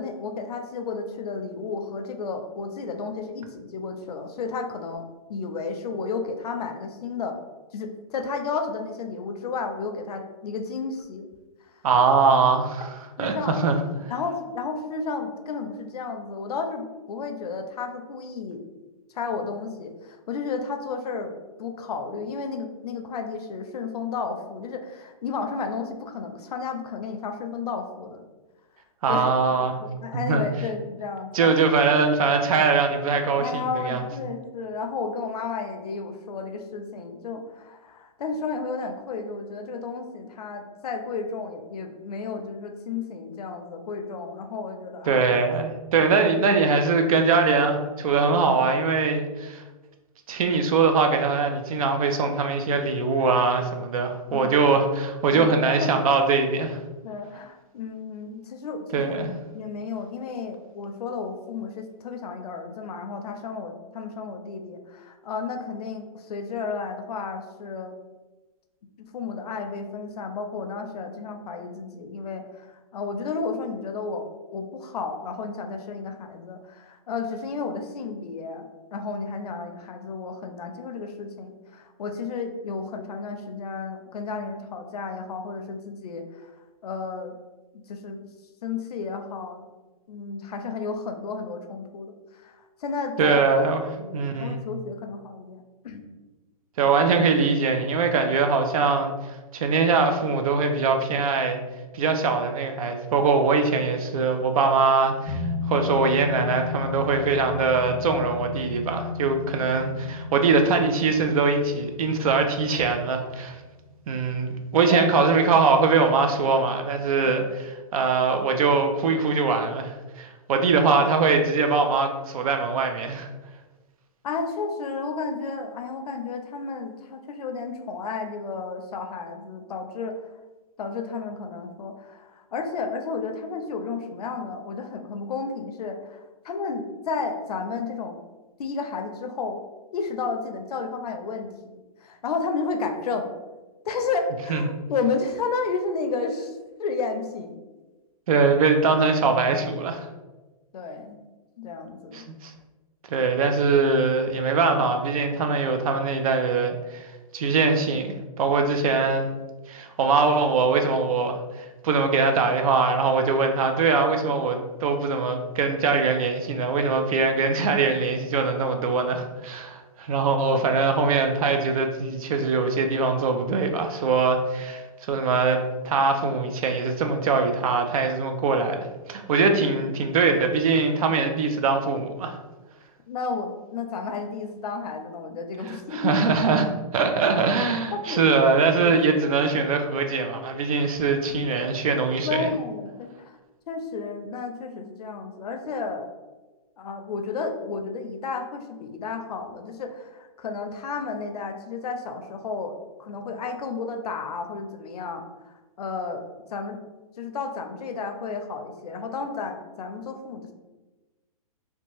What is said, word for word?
我给他寄过的去的礼物和这个我自己的东西是一起寄过去了，所以他可能以为是我又给他买了个新的，就是在他要求的那些礼物之外，我又给他一个惊喜啊。然后然后事实上根本不是这样子，我倒是不会觉得他是故意拆我东西，我就觉得他做事儿不考虑，因为那个那个快递是顺丰到付，就是你网上买东西不可能，商家不可能给你发顺丰到付的啊。anyway 是这样，就就反正反正拆了让你不太高兴这个样子。对是，然后我跟我妈妈也也有说这个事情，就但是说也会有点愧疚，我觉得这个东西它再贵重也没有就是说亲情这样子贵重，然后我觉得对对，那你那你还是跟家里人处得很好啊，因为听你说的话，感觉好像你经常会送他们一些礼物啊什么的，我就我就很难想到这一点。对，嗯，其实对也没有，因为我说了，我父母是特别想要一个儿子嘛，然后他生了我，他们生了我弟弟，呃，那肯定随之而来的话是父母的爱被分散，包括我当时也经常怀疑自己，因为呃，我觉得如果说你觉得我我不好，然后你想再生一个孩子。呃，只是因为我的性别，然后你还想要一个孩子，我很难接受这个事情。我其实有很长一段时间跟家里人吵架也好，或者是自己，呃，就是生气也好，嗯，还是很有很多很多冲突的。现在对，嗯，求学可能好一点。对，完全可以理解你，因为感觉好像全天下的父母都会比较偏爱比较小的那个孩子，包括我以前也是，我爸妈。或者说我爷爷奶奶他们都会非常的纵容我弟弟吧，就可能我弟的叛逆期甚至都因起因此而提前了。嗯，我以前考试没考好会被我妈说嘛，但是呃我就哭一哭就完了。我弟的话他会直接把我妈锁在门外面。啊，确实，我感觉，哎呀，我感觉他们他确实有点宠爱这个小孩子，导致导致他们可能说。而且而且，我觉得他们是有这种什么样的，我觉得很很不公平，是他们在咱们这种第一个孩子之后，意识到了自己的教育方法有问题，然后他们就会改正，但是我们就相当于是那个试验品，对，被当成小白鼠了，对，这样子，对，但是也没办法，毕竟他们有他们那一代的局限性，包括之前我妈问我为什么我。不怎么给他打电话，然后我就问他，对啊，为什么我都不怎么跟家里人联系呢？为什么别人跟家里人联系就能那么多呢？然后反正后面他也觉得自己确实有些地方做不对吧，说说什么他父母以前也是这么教育他，他也是这么过来的。我觉得挺挺对的，毕竟他们也是第一次当父母嘛。那我那咱们还是第一次当孩子呢，我觉得这个不行。是啊，但是也只能选择和解嘛，毕竟是亲人，血浓于水。确实，那确实是这样子，而且啊、呃，我觉得我觉得一代会是比一代好的，就是可能他们那代其实在小时候可能会挨更多的打或者怎么样，呃，咱们就是到咱们这一代会好一些，然后当咱咱们做父母的。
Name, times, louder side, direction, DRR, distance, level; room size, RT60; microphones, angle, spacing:
voice 1, 0.0-7.4 7.7-11.3 13.2-13.6 14.1-18.6 19.1-21.3 21.6-28.2 29.1-29.3 29.8-31.6 33.4-45.3 46.0-46.1 54.3-54.5 55.3-55.9 57.0-67.9 69.1-74.3 74.5-86.5 86.8-87.3 87.7-88.3 88.6-89.7 90.1-93.4 94.0-96.0 114.9-115.0 117.2-117.3 124.2-130.2 130.8-138.2 138.6-139.6 139.9-143.3 143.9-147.6 150.7-151.2 151.6-152.3 183.1-186.2 187.9-188.3 188.8-189.0 192.2-193.3 193.7-196.1 196.8-202.7 203.0-205.2 205.8-206.2 206.5-206.8 207.2-210.5, left 4 dB, 80° left, 5 dB, 0.5 m, -32 dB
voice 2, 11.8-12.8 13.2-13.8 29.0-29.8 30.1-30.4 31.3-34.1 45.1-49.6 50.3-56.8 58.9-59.3 93.2-93.8 94.1-94.6 96.8-99.1 99.5-101.6 101.9-105.4 105.7-113.6 114.1-123.3 144.5-144.7 148.3-150.1 152.1-152.5 153.1-157.1 157.3-159.3 159.7-175.6 175.8-178.8 179.1-182.4 185.9-186.7 186.9-192.5, right 4 dB, 65° right, 5 dB, 0.5 m, -22 dB
sound 1, 105.3-114.4 114.7-114.8, left 5 dB, 45° right, 1.4 m, -34 dB
2.6 x 2.2 x 2.9 m, 1.2 s
hypercardioid pair, 150°, 20 cm